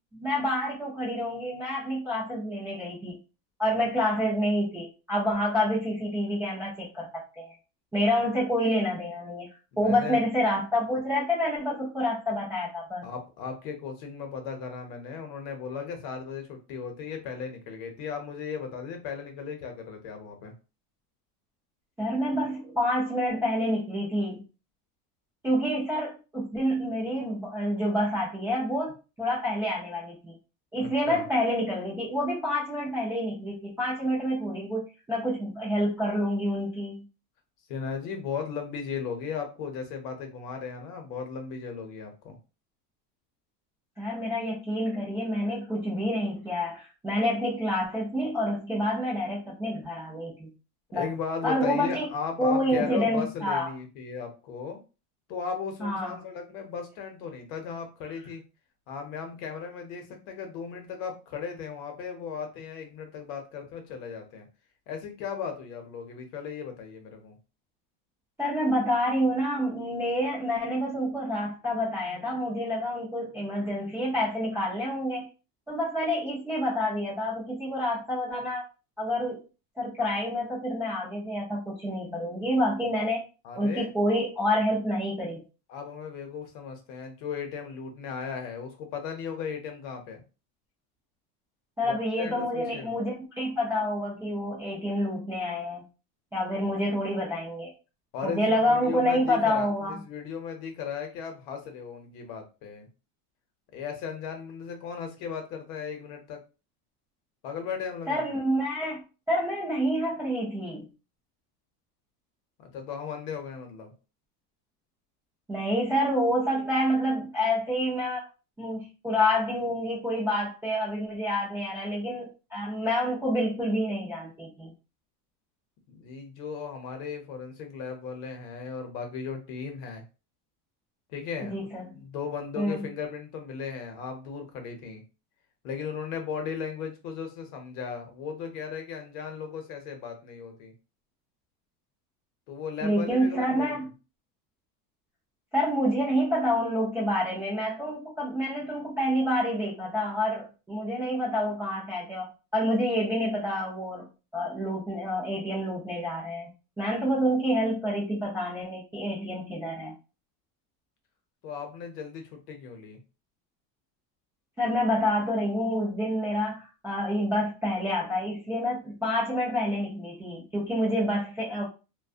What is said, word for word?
मैं बाहर क्यों खड़ी रहूंगी, मैं अपनी क्लासेस लेने गई थी और मैं क्लासेस में ही थी। आप वहां का भी सीसीटीवी कैमरा चेक कर सकते हैं। मेरा उनसे कोई लेना देना नहीं है। वो बस मैंने मेरे से रास्ता पूछ रहे थे, मैंने बस उसको रास्ता बताया था बस। आप आपके कोचिंग में पता करा मैंने, उन्होंने बोला कि सात बजे छुट्टी होती है, ये पहले निकल गई थी। आप मुझे ये बता दीजिए पहले निकल के क्या कर रहे थे आप वहाँ पे? सर मैं बस पांच मिनट पहले निकली थी, क्योंकि सर उस दिन मेरी ब- जो बस आती है वो थोड़ा पहले आने वाली थी, इसलिए मैं अच्छा। पहले निकल गई थी। वो भी पांच मिनट पहले ही निकली थी। पांच मिनट में थोड़ी कुछ मैं कुछ हेल्प कर लूंगी उनकी। सिन्हा जी, बहुत लंबी जेल होगी आपको, जैसे बातें घुमा रहे हैं ना, बहुत लंबी जेल होगी आपको। सर मेरा यकीन करिए, मैंने कुछ भी नहीं किया है। मैंने अपनी क्लासेस ली और उसके बाद मैं डायरेक्ट अपने घर आ गई थी बस। एक बात और वो बताइए, बस एक आप को आप कह रहे हो इंसिडेंस बस था। लेनी थी आपको, तो आप वो सुनसान हाँ। सड़क में, बस स्टैंड तो नहीं था जहां आप खड़ी थी? आप मैम कैमरे में देख सकते हैं कि दो मिनट तक आप खड़े थे वहां पे, वो आते हैं एक मिनट तक बात करते हैं और चले जाते हैं। ऐसी क्या बात हुई आप लोगों के बीच, पहले ये बताइए मेरे को। सर मैं बता रही हूँ ना, मैं मैंने बस उनको रास्ता बताया था। मुझे लगा उनको इमरजेंसी है, पैसे निकालने होंगे, तो बस मैंने इसलिए बता दिया था। अब किसी को रास्ता बताना अगर सर क्राइम है तो फिर मैं आगे से ऐसा कुछ नहीं करूंगी। बाकी मैंने अरे, उनकी कोई और हेल्प नहीं करी। आप हमें बेवकूफ समझते हैं? जो एटीएम लूटने आया है उसको पता नहीं होगा एटीएम कहाँ पे है? सर वो अब आपका ये तो एड्रेस मुझे नहीं, पूछेगा? मुझे थोड़ी पता होगा कि वो एटीएम लूटने आए हैं, या फिर मुझे थोड़ी बताएंगे। और इस मुझे लगा वीडियो उनको में नहीं दिख पता रहा होगा। इस वीडियो में दिख रहा है कि आप हंस रहे हो उनकी बात पे। ऐसे अनजान बंदे से कौन हंस के बात करता है एक मिनट तक? पागल बैठे हम लग रहे सर हैं? मैं सर मैं नहीं हंस रही थी। अच्छा, तो हम अंधे हो गए मतलब? नहीं सर, हो सकता है मतलब ऐसे ही मैं मुस्कुरा दी होंगी कोई बात पे, अभी मुझे याद नहीं आ रहा है, लेकिन अ, मैं उनको बिल्कुल भी नहीं जानती थी। ये जो हमारे फोरेंसिक लैब वाले हैं और बाकी जो टीम है, ठीक है, जी सर। दो बंदों के हम्म। फिंगरप्रिंट तो मिले हैं, आप दूर खड़ी थी। लेकिन उन्होंने बॉडी लैंग्वेज को जो से समझा, वो तो कह रहे हैं कि अनजान लोगों से ऐसे बात नहीं होती। तो वो लैब वाले लेकिन भी गलत सर बोल मैं रहे हैं? सर मुझे नहीं पता उन लोग के बारे में। मैं तो उनको कब मैंने तो उनको पहली बार ही देखा था, और मुझे नहीं पता वो कहाँ से आए थे। और मुझे ये भी नहीं पता वो अ, लूटने एटीएम लूटने जा रहे हैं। मैंने तो बस उनकी हेल्प करी थी बताने में कि एटीएम किधर है। तो आपने जल्दी छुट्टी क्यों ली? सर मैं बता तो रही हूँ, उस दिन मेरा अ, ये बस पहले आता है, इसलिए मैं पांच मिनट पहले निकली थी, क्योंकि मुझे बस से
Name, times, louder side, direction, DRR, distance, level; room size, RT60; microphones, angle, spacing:
voice 1, 0.1-3.2 3.6-7.5 7.9-9.5 9.8-13.0 22.0-24.4 25.4-30.3 30.7-37.0 44.0-50.5 50.9-51.1 51.4-52.1 52.4-53.7 55.8-56.2 68.4-75.3 75.7-78.6 79.0-79.4 79.8-83.2 83.5-85.4 91.8-95.8 96.3-97.7 98.2-100.0 108.1-109.0 109.3-110.9 115.5-118.3 118.6-124.7 131.4-131.8 132.6-132.9 142.8-143.9 145.5-154.1 154.3-156.5 156.8-159.9 164.6-171.7, equal, 5° right, -10 dB, 0.3 m, -28 dB
voice 2, 9.7-10.2 13.0-20.5 30.8-31.2 37.7-42.4 50.9-54.8 55.3-58.4 58.9-64.5 64.9-67.4 83.4-83.9 85.7-90.2 91.8-92.9 98.1-102.9 103.7-106.4 107.4-108.2 112.6-113.9 125.9-130.0 131.1-131.6 131.9-135.0 135.6-140.7 142.5-143.7 161.4-163.0, left 6 dB, 55° left, 5 dB, 0.8 m, -36 dB
2.5 x 2.2 x 2.4 m, 0.31 s
supercardioid pair, 150°, 49 cm